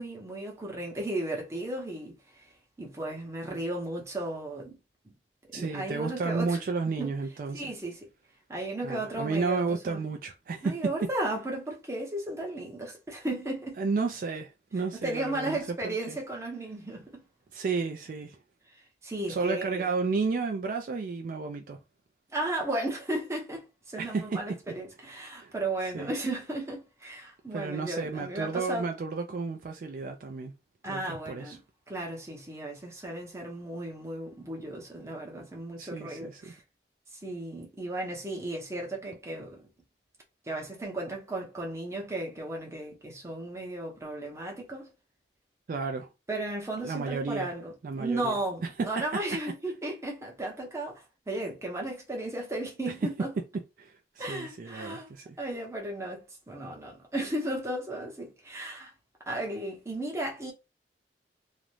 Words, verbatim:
muy, muy ocurrentes y divertidos y, y pues me río mucho. Sí, Hay te unos que gustan otros. mucho los niños Sí, entonces. sí, sí. Hay unos que Ah, a otros mí no me me gustan gustan. mucho. Ay, de verdad, pero ¿por qué? Si son tan lindos. Eh, No sé, no ¿Has sé, la tenido verdad, malas no sé por experiencias qué. con los niños? Sí, sí. Sí, es Solo he que... cargado un niño en brazos y me vomitó. Ah, bueno. Es una muy mala experiencia. Pero bueno, Sí. Pero bueno, no yo, sé, me a mí me ha aturdo, me pasado. aturdo con facilidad también. Creo que Ah, es por bueno, eso. claro, sí, sí, a veces suelen ser muy, muy bullosos, la verdad, hacen mucho Sí, ruido. sí, sí. Sí, y bueno, sí, y es cierto que, que, que a veces te encuentras con, con niños que, que bueno, que, que son medio problemáticos, Claro, pero en el fondo la siempre es por mayoría, algo. la mayoría. No, no la mayoría, te ha tocado. Oye, qué mala experiencia has tenido. Sí, sí, la verdad es que sí. Oye, pero no, no, no, no, no todos son así. Ay, y mira, y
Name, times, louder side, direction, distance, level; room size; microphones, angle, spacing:
voice 1, 0.0-2.5 2.8-4.8 5.5-6.6 7.0-7.2 7.5-8.0 8.5-10.0 10.6-13.8 15.0-17.2 18.7-19.8 22.3-28.9 30.8-31.6 31.9-36.6 37.1-39.7 40.4-44.9 46.3-53.3 54.2-58.9 59.3-60.5, right 1 dB, 15° right, 0.7 m, -35 dB
voice 2, 5.5-7.7 8.8-10.8 13.8-15.6 15.8-16.2 17.5-18.4 19.3-21.8 24.0-24.4 25.4-25.5 25.8-26.1 27.5-30.5 30.9-31.6 35.8-36.5 45.7-46.1 46.8-47.5 47.8-48.4 53.8-55.4, right 4 dB, 50° right, 0.3 m, -32 dB
2.4 x 2.0 x 2.9 m
head